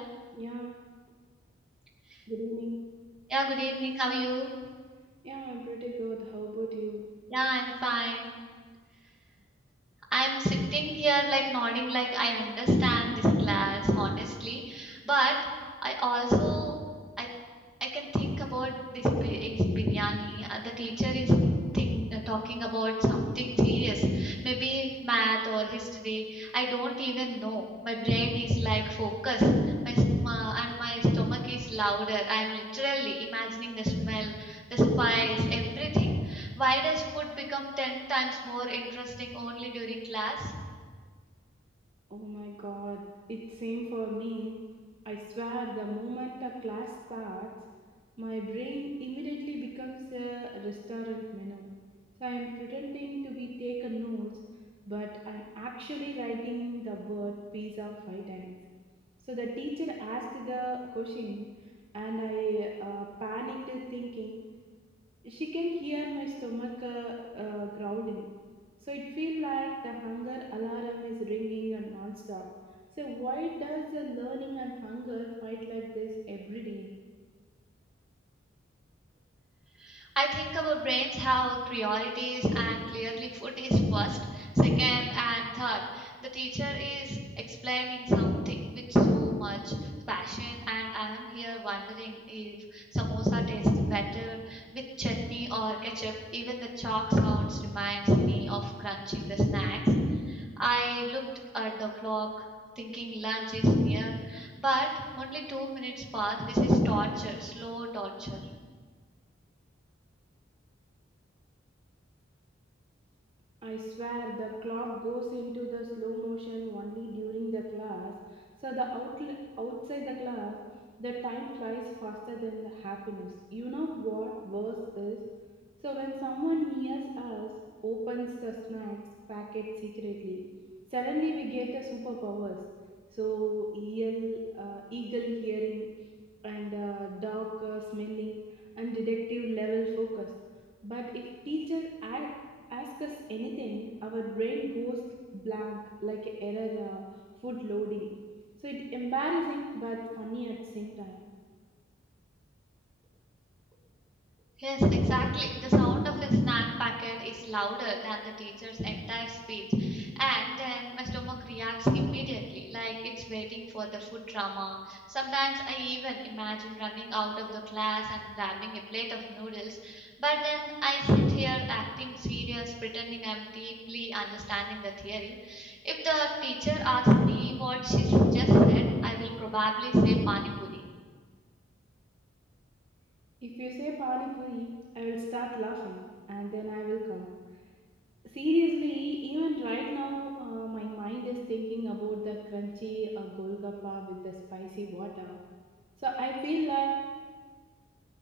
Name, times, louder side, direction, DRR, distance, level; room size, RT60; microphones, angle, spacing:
voice 1, 0.3-0.7 2.3-2.8 5.2-7.0 42.1-44.6 45.0-47.5 48.2-51.7 52.2-54.3 54.9-58.5 59.3-61.5 61.9-64.4 65.2-68.2 68.9-72.5 73.0-76.9 113.6-120.6 121.0-125.2 125.8-127.5 127.8-129.0 129.3-130.4 130.9-132.6 133.1-135.9 136.4-138.4 138.8-140.3 140.8-142.3 142.7-145.0 145.3-147.0 147.4-148.1 148.6-151.2 183.4-186.0 186.3-187.3 188.3-195.4 196.0-196.9, right 1 dB, 30° right, 0 dB, 1.2 m, -35 dB
voice 2, 3.3-4.5 7.3-8.3 10.1-15.3 15.8-16.7 17.2-17.3 17.8-21.4 21.7-40.5 79.8-87.2 87.5-89.8 90.1-100.0 100.3-101.3 101.5-102.3 102.8-104.9 105.2-108.4 154.6-180.8, right 1 dB, 5° right, -5 dB, 2.4 m, -29 dB
17.0 x 5.8 x 9.7 m, 1.5 s
head